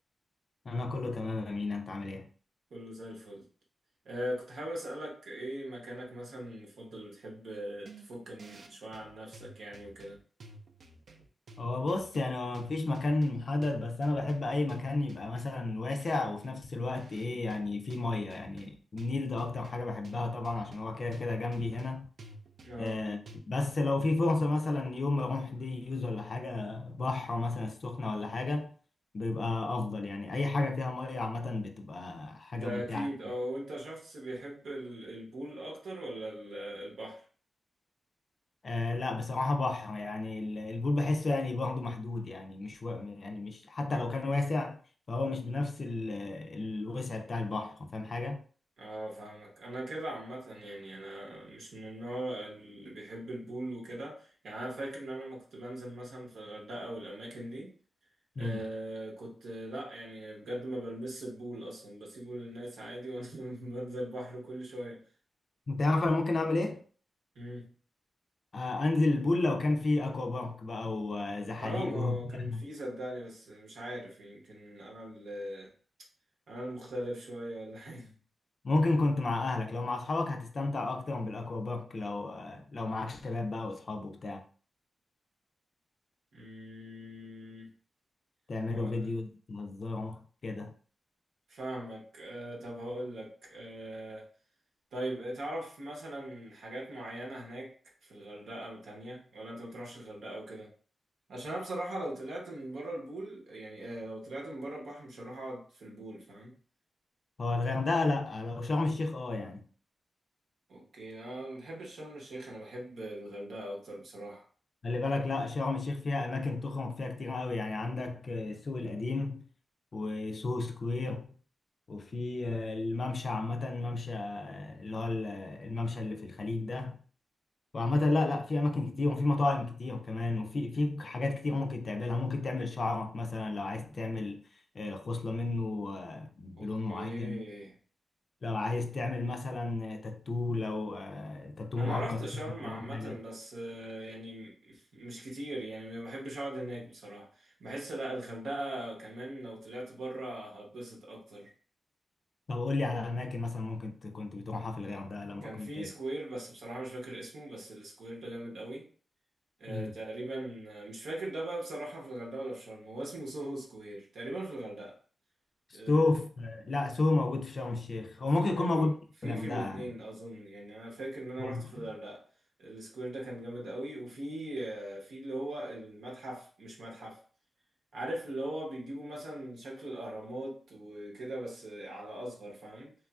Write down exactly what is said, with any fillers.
انا كله تمام يا مينا، انت عامل ايه؟ كله زي الفل. آه كنت حابب أسألك ايه مكانك مثلا المفضل، بتحب تفك من شوية عن نفسك يعني وكده. هو بص، يعني هو مفيش مكان محدد، بس انا بحب اي مكان يبقى مثلا واسع وفي نفس الوقت ايه يعني فيه ميه. يعني النيل ده اكتر حاجه بحبها طبعا، عشان هو كده كده جنبي هنا. اه. آه بس لو في فرصه مثلا يوم اروح دي يوز ولا حاجه، بحر مثلا السخنه ولا حاجه، بيبقى افضل. يعني اي حاجه فيها ميه عامه بتبقى حاجه ده ممتعه. أكيد. اه وانت شخص بيحب ال- البول أكتر ولا ال- البحر؟ آه لا بصراحة بحر. يعني ال- البول بحسه يعني برضه محدود، يعني مش و... يعني مش حتى لو كان واسع فهو مش بنفس ال... الوسع بتاع البحر. فاهم حاجة؟ اه فاهمك. انا كده عامة يعني انا مش من النوع اللي بيحب البول وكده. يعني انا فاكر ان انا لما كنت بنزل مثلا في الغردقة والاماكن دي، مم. آه كنت لا يعني بجد ما بلمس البول اصلا، بسيبه للناس عادي وانا بنزل بحر كل شويه. انت عارف انا ممكن اعمل ايه؟ امم. آه انزل البول لو كان في اكوا بارك بقى اه وزحاليق ما هو كان وبتاع. في صدقني، بس مش عارف يمكن انا اللي انا المختلف شويه ولا حاجه. ممكن كنت مع اهلك، لو مع اصحابك هتستمتع اكتر بالاكوا بارك. لو آه لو معاك شباب بقى واصحاب وبتاع، امم. تعملوا فيديو تهزروا كده. فاهمك. آه طب هقول لك. آه طيب تعرف مثلا حاجات معينه هناك في الغردقه تانية، ولا انت بتروحش الغردقه وكده؟ عشان انا بصراحة لو طلعت من بره البول يعني آه لو طلعت من بره البحر مش هروح اقعد في البول، فاهم؟ هو الغردقة لا، لو شرم الشيخ اه يعني. اوكي، انا ما بحبش شرم الشيخ، انا بحب الغردقة اكتر بصراحة. خلي بالك، لا شرم الشيخ فيها اماكن تخرج فيها كتير قوي. يعني عندك السوق القديم وسوق سكوير، وفي الممشى عامة، الممشى اللي هو الممشى اللي في الخليج ده. وعامة لا لا في أماكن كتير، وفي مطاعم كتير كمان، وفي في حاجات كتير ممكن تعملها. ممكن تعمل شعرك مثلا لو عايز تعمل آه، خصلة منه آه، بلون معين. اوكي. لو عايز تعمل مثلا تاتو، لو آه، تاتو انا رحت مؤقت شرم ولا عامة، حاجة. بس آه يعني مش كتير، يعني ما بحبش اقعد هناك بصراحة. بحس لا الغردقة كمان لو طلعت بره هتبسط اكتر. طب قول لي على أماكن مثلا ممكن ت- كنت بتروحها في الغردقة لما كان كنت. في سكوير بس بصراحة مش فاكر اسمه، بس السكوير ده جامد قوي. آه مم. تقريبا. آه، مش فاكر ده بقى بصراحة في الغردقة ولا في شرم، هو اسمه سوهو سكوير تقريبا في الغردقة. آه، سوف. لا سوف موجود في شرم الشيخ، هو ممكن يكون في موجود في في في الغردقة يعني. الاتنين أظن، يعني أنا فاكر إن أنا رحت في الغردقة. السكوير ده كان جامد قوي، وفي آه، في اللي هو المتحف، مش متحف، عارف اللي هو بيجيبوا مثلا شكل الأهرامات وكده بس على أصغر، فاهم؟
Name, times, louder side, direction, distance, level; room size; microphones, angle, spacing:
voice 1, 0.7-2.3 11.6-22.1 22.8-28.7 29.1-33.1 38.6-44.8 45.1-48.4 58.4-58.6 65.7-66.8 68.5-72.7 78.6-84.5 88.5-90.7 107.4-109.6 114.8-119.5 119.9-121.3 121.9-127.0 127.7-134.4 134.7-137.4 138.4-142.3 142.6-143.2 152.5-155.9 159.7-159.9 165.7-168.9 169.2-169.9 171.4-171.9, left 2 dB, 55° left, 0.4 m, -32 dB
voice 2, 2.7-3.5 4.0-10.2 22.6-23.0 32.5-37.2 48.8-57.7 58.4-65.0 67.3-67.7 71.6-75.7 76.5-78.1 86.3-87.7 88.7-89.0 91.5-94.3 94.9-97.7 98.0-100.7 101.3-106.6 110.7-114.4 136.6-137.8 141.8-151.5 155.4-158.9 159.6-165.0 165.7-166.1 168.4-168.9 169.2-172.2 172.6-177.2 177.9-182.9, right 1 dB, 85° right, 0.8 m, -40 dB
sound 1, 7.8-23.4, right 1 dB, 70° right, 0.4 m, -53 dB
3.0 x 2.4 x 2.3 m
cardioid pair, 70°, 0 cm